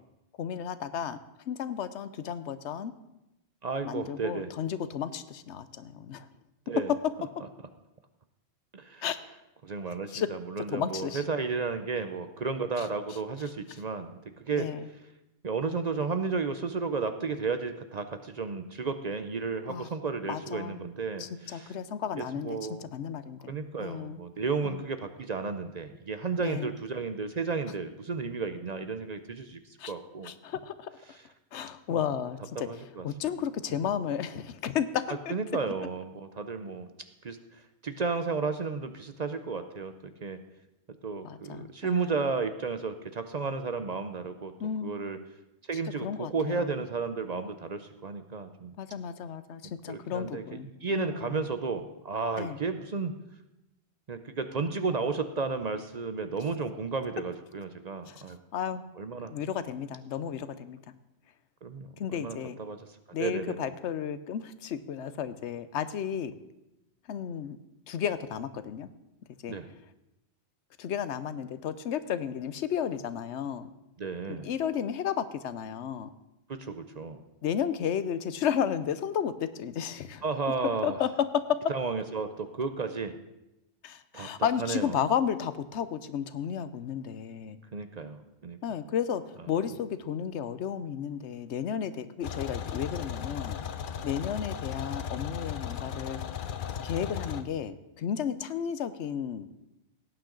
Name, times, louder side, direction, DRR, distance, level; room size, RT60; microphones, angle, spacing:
voice 1, 0.4-1.2 1.4-2.9 3.8-6.3 6.9-7.0 9.0-9.2 10.1-10.3 10.7-11.2 12.8-12.9 14.6-14.8 19.7-19.9 20.2-20.8 21.2-24.2 24.6-24.8 26.4-26.7 29.8-29.9 30.2-30.9 31.5-32.7 33.0-35.3 35.6-35.7 41.2-42.2 44.6-45.0 46.0-46.7 48.8-51.4 52.4-52.6 58.1-58.2 58.5-58.8 59.2-60.9 62.0-62.6 63.1-66.3 67.1-67.6 67.9-68.9 69.4-69.6 70.8-73.7 74.3-76.1 77.4-80.2 80.8-81.6 83.8-87.6 88.6-93.6 94.0-96.2 96.8-99.5, left 8 dB, 85° left, 13 dB, 1.0 m, -33 dB
voice 2, 3.6-4.5 6.7-6.9 8.7-9.0 9.6-14.7 15.4-21.7 22.2-22.8 23.5-29.6 29.9-30.3 31.9-32.0 32.7-33.1 35.1-36.9 37.2-40.4 41.0-44.5 44.8-45.2 45.7-48.7 49.9-50.4 50.8-53.1 54.1-58.4 59.0-59.3 61.6-62.8 63.2-63.7 69.5-69.7 74.0-74.5 76.5-77.2 80.2-81.0 81.7-83.1 84.1-84.9 87.7-88.6, right 4 dB, 45° right, 9 dB, 0.7 m, -33 dB
sound 1, 92.2-97.4, left 8 dB, 55° left, 0.7 m, -36 dB
17.0 x 9.1 x 3.8 m, 0.94 s
omnidirectional pair, 1.1 m